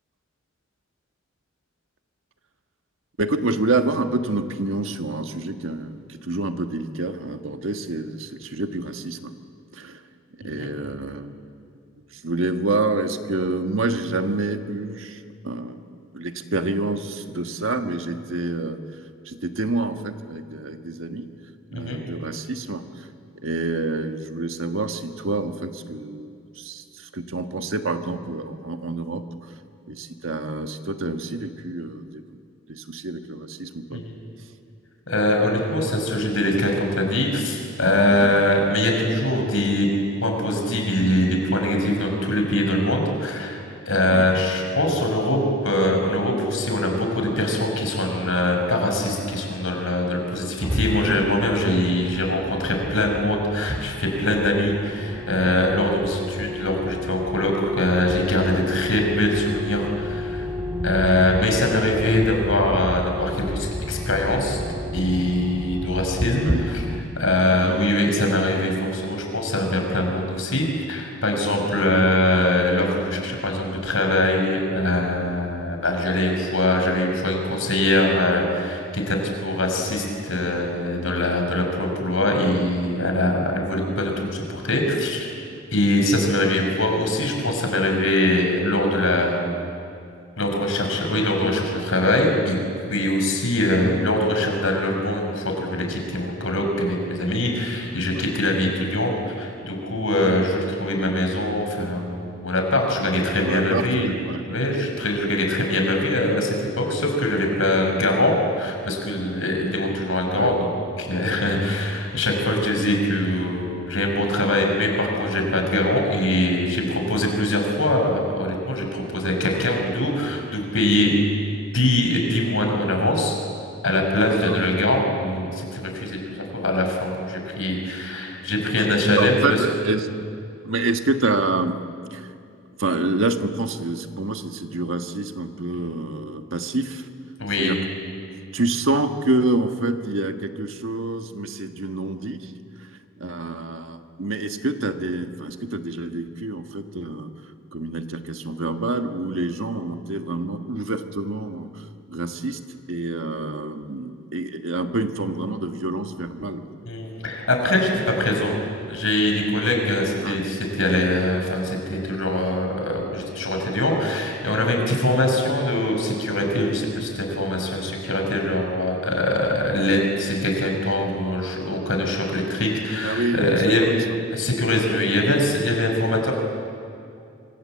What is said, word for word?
Bah, écoute, moi je voulais avoir un peu ton opinion sur un sujet qui, est qui est toujours un peu délicat à aborder, c'est c'est le sujet du racisme. Et euh, je voulais voir, est-ce que moi j'ai jamais eu euh, l'expérience de ça, mais j'étais euh, j'étais témoin en fait avec, des avec des amis euh, de racisme. Et euh, je voulais savoir si toi, en fait, ce que, ce que tu en pensais par exemple en, en Europe, et si, t'as, si toi tu as aussi vécu euh, des, des soucis avec le racisme ou pas. Euh, honnêtement, c'est un sujet délicat, comme tu as dit. Euh, mais il y a toujours des points positifs et des, des points négatifs dans tous les pays dans le monde. Euh, je pense en Europe, euh, en Europe aussi, on a beaucoup de personnes qui sont euh, pas racistes, qui sont dans la, dans la positivité. Moi, j'ai- moi-même, j'ai j'ai rencontré plein de monde, j'ai fait plein d'amis euh, lors de mes études, lors que j'étais en coloc. Euh, j'ai gardé de très belles souvenirs. Euh, mais ça m'est arrivé d'avoir euh, d'avoir quelques expériences et de racisme. Euh, oui, oui, ça m'est arrivé forcément. Je pense que ça arrive à plein de monde aussi. Par exemple, euh, lorsque je cherchais par exemple du travail, euh, bah, j'allais une fois, j'avais une fois une conseillère euh, qui était un petit peu raciste euh, dans la, dans la Pôle emploi et elle, a, elle voulait pas du tout me supporter. Et ça, ça m'est arrivé une fois aussi. Je pense que ça m'est arrivé lors de la lors de recherche, oui, lors de recherche de travail, et puis aussi euh, lors de recherche d'un logement, une fois que je venais de quitter mon colloque avec mes amis, et j'ai quitté la vie étudiante. Du coup, euh, je trouvais ma maison, enfin, mon appart, je gagnais très bien Ton ma appart, vie. ouais. Ouais. Ouais, je, très- je gagnais très bien ma vie à, à cette époque, sauf que j'avais pas garant, parce que les les ont toujours un garant, donc euh, chaque fois je disais que j'ai un bon travail, mais par contre j'ai pas de garant, et j'ai proposé plusieurs fois, honnêtement, j'ai proposé à quelqu'un ou deux de payer dix dix mois en avance à la place de le garant. C'était refusé plusieurs fois. À la fin, bon, j'ai pris, j'ai pris un En H L M parce fait, est-ce- mais est-ce que tu as. Enfin, là, je comprends, c'est, c'est- pour moi, c'est, c'est du racisme un peu euh, passif. C'est-à-dire que oui, tu sens que, en fait, il y a quelque chose, mais c'est du non-dit. Euh, mais est-ce que tu as des, enfin, est-ce que tu déjà vécu, en fait, euh, comme une altercation verbale où les gens ont été vraiment ouvertement racistes et, euh, et, et un peu une forme vraiment de violence verbale? Mm. Après, j'étais pas présent. J'ai des collègues, euh, c'était, c'était, à la- enfin, c'était toujours, euh, j'étais toujours étudiant, et on avait une petite formation de sécurité. Je sais plus si c'était une formation de sécurité, genre euh, l'aide si quelqu'un tombe au, ch- au cas de choc électrique. Ah oui, Euh, il y sécuriser, avait, ça. sécuriser, il y avait, il y avait un formateur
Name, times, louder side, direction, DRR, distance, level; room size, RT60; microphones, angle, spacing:
voice 1, 3.2-9.3 9.7-10.0 10.4-11.3 12.1-18.8 19.2-21.3 21.7-23.1 23.4-29.2 29.9-32.2 32.7-34.0 38.1-38.3 44.1-44.3 66.4-66.6 67.6-67.8 103.4-104.5 110.4-110.5 124.4-124.6 129.1-130.2 130.6-131.8 132.1-132.3 132.8-137.1 137.6-137.8 138.5-142.5 142.8-142.9 143.2-147.3 147.7-152.6 152.9-156.7 160.2-160.4 173.0-174.0 174.4-174.5, right 2 dB, 80° right, 7 dB, 1.4 m, -27 dB
voice 2, 35.1-39.9 40.2-60.5 60.8-64.6 64.9-66.8 67.2-85.3 85.7-89.6 90.4-92.6 92.9-104.1 104.5-121.2 121.7-123.4 123.8-129.6 135.7-135.9 137.4-137.8 156.9-158.6 158.9-173.9 174.3-176.3, left 1 dB, 80° left, 2 dB, 5.4 m, -22 dB
sound 1, 50.6-67.0, left 1 dB, 15° right, 1.6 m, -30 dB
26.5 x 25.0 x 7.8 m, 2.4 s
head